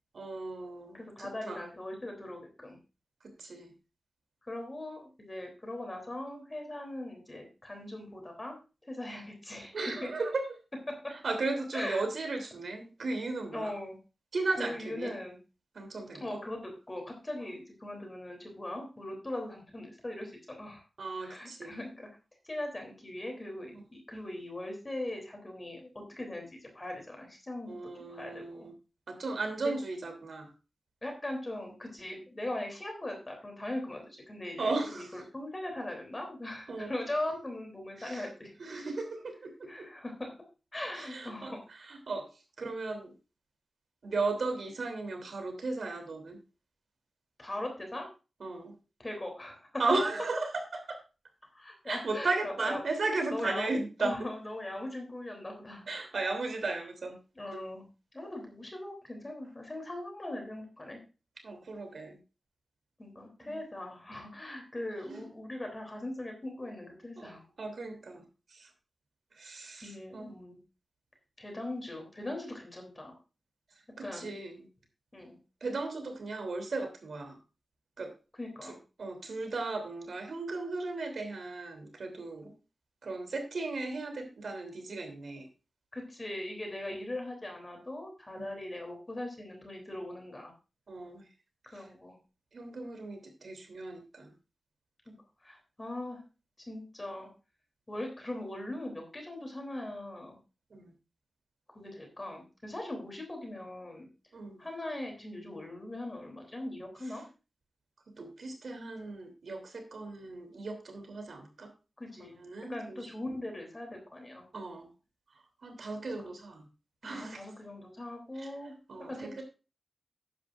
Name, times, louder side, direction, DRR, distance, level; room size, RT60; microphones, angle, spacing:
voice 1, 0.1-1.6 3.2-3.7 9.7-10.4 11.2-13.7 14.3-15.2 15.7-16.4 17.4-17.5 21.0-21.7 27.7-28.7 29.1-30.5 34.6-35.2 36.7-36.9 38.0-38.3 38.6-39.8 41.0-41.5 41.8-42.3 42.6-43.1 44.0-46.4 48.4-48.7 49.8-51.0 51.8-54.1 55.9-57.2 61.4-62.2 63.4-63.6 65.1-65.2 67.2-68.2 68.5-68.7 69.4-70.3 74.0-74.7 75.6-77.4 78.0-78.1 79.0-82.5 83.0-85.5 88.4-88.5 90.9-91.2 91.7-91.8 92.5-94.3 100.7-100.9 104.3-104.6 108.2-111.7 112.2-113.1 114.5-114.9 115.6-116.7 117.0-117.4 118.4-118.5 118.9-119.4, right 3 dB, 65° right, 4 dB, 3.1 m, -36 dB
voice 2, 0.9-2.8 4.4-8.6 8.8-9.9 11.7-12.0 13.5-14.0 14.6-15.4 16.2-20.8 21.2-22.1 22.4-28.7 29.6-29.8 31.0-38.5 39.7-40.3 40.7-41.6 47.4-48.1 49.0-49.7 51.5-52.8 53.3-53.7 54.0-55.9 57.3-57.9 58.1-61.0 63.0-67.4 69.8-70.6 71.4-73.1 74.0-74.3 75.1-75.4 78.3-78.8 85.9-90.5 91.7-92.2 95.1-95.2 95.4-96.2 96.6-97.3 97.9-100.4 101.7-104.1 104.6-107.2 112.0-112.3 112.7-114.4 116.0-116.3 117.0-118.7 119.1-119.4, left 1 dB, 20° left, 2 dB, 3.2 m, -40 dB
13.5 x 10.0 x 2.5 m, 0.31 s
wide cardioid pair, 150°, 0 cm